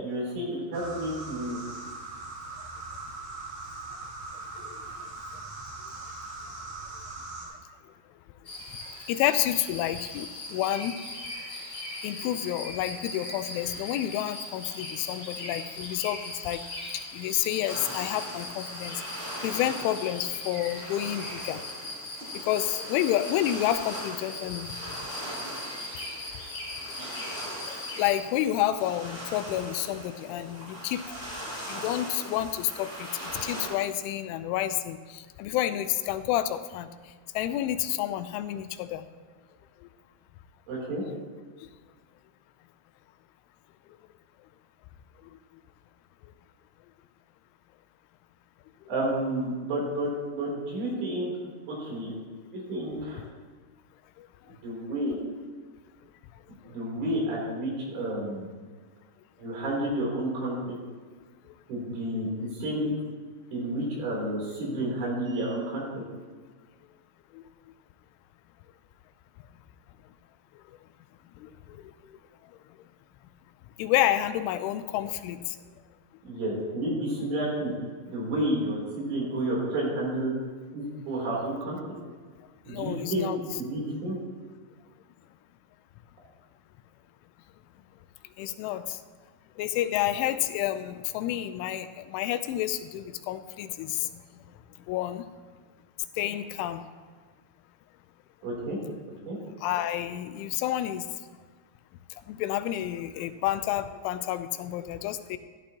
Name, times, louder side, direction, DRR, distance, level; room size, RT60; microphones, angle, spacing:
voice 1, 0.0-1.6 40.7-41.0 48.9-51.3 51.7-52.1 52.5-53.2 54.6-55.2 56.7-58.5 59.4-60.8 61.7-62.9 63.5-65.8 76.2-77.7 78.1-80.3 80.7-81.9 82.7-83.3 83.6-84.2 98.4-98.8 99.3-99.4, right 1 dB, 75° right, -4 dB, 5.7 m, -30 dB
sound 1, 0.7-7.5, right 3 dB, 50° right, 4.0 m, -40 dB
sound 2, 8.4-28.2, left 2 dB, 20° left, 2.7 m, -40 dB
voice 2, 9.1-11.0 12.0-19.0 19.4-21.6 22.5-24.7 28.0-31.0 31.7-36.9 37.4-39.0 73.8-75.4 82.7-83.4 88.4-89.0 89.6-94.1 94.9-95.3 96.2-96.8 99.6-101.1 102.3-105.4, left 12 dB, 85° left, 11 dB, 3.0 m, -29 dB
sound 3, 17.6-33.7, equal, 20° right, 1.5 m, -40 dB
13.5 x 13.5 x 2.9 m, 1.5 s
omnidirectional pair, 5.5 m